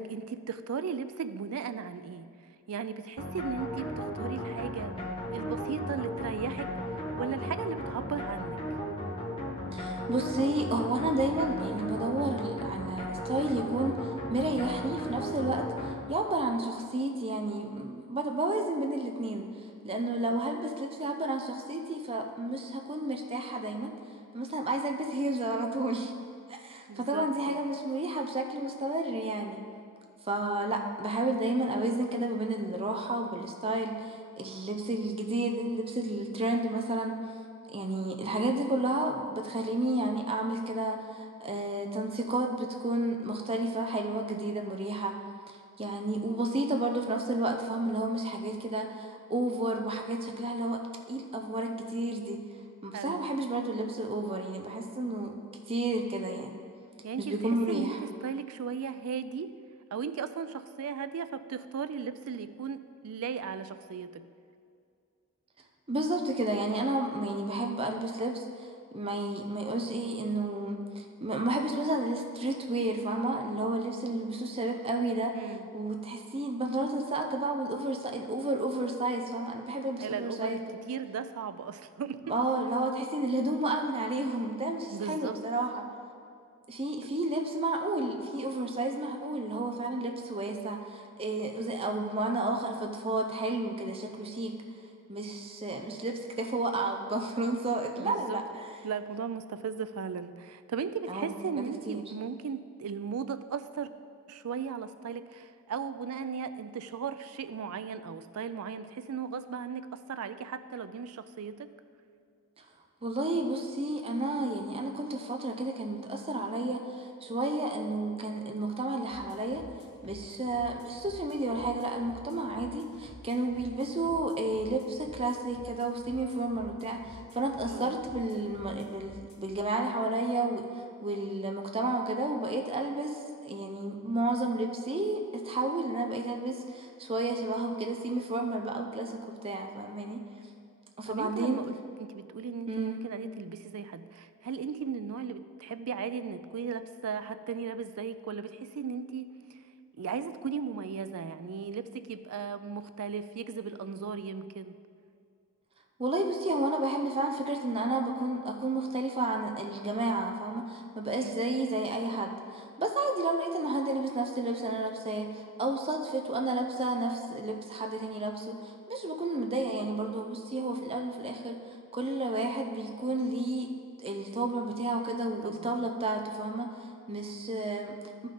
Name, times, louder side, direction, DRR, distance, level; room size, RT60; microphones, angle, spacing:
voice 1, 0.0-2.3 2.7-5.0 5.3-6.7 7.2-8.6 20.6-20.8 26.9-27.7 52.9-53.3 57.0-57.4 57.7-59.5 59.9-64.2 75.3-75.7 80.0-82.4 84.9-85.4 98.0-98.4 98.8-103.9 104.3-111.7 127.6-127.9 141.1-149.3 150.0-154.8 161.2-161.4 175.4-175.8, right 6 dB, 85° right, 12 dB, 0.4 m, -36 dB
sound 1, 3.2-16.5, equal, 25° left, 1.1 m, -36 dB
voice 2, 9.7-23.9 24.3-26.1 26.5-29.6 30.3-37.2 37.7-45.2 45.5-50.8 51.1-52.4 52.8-55.3 55.7-56.6 57.2-58.0 65.9-75.4 75.7-80.6 82.2-85.8 86.7-94.5 95.1-98.6 101.1-102.0 113.0-119.6 120.0-140.2 141.0-141.6 142.7-143.0 156.0-173.7 174.0-178.3, right 2 dB, 25° right, 3 dB, 0.6 m, -31 dB
sound 2, 119.1-129.5, left 1 dB, 80° left, 1.5 m, -52 dB
13.5 x 5.4 x 3.9 m, 2.3 s
head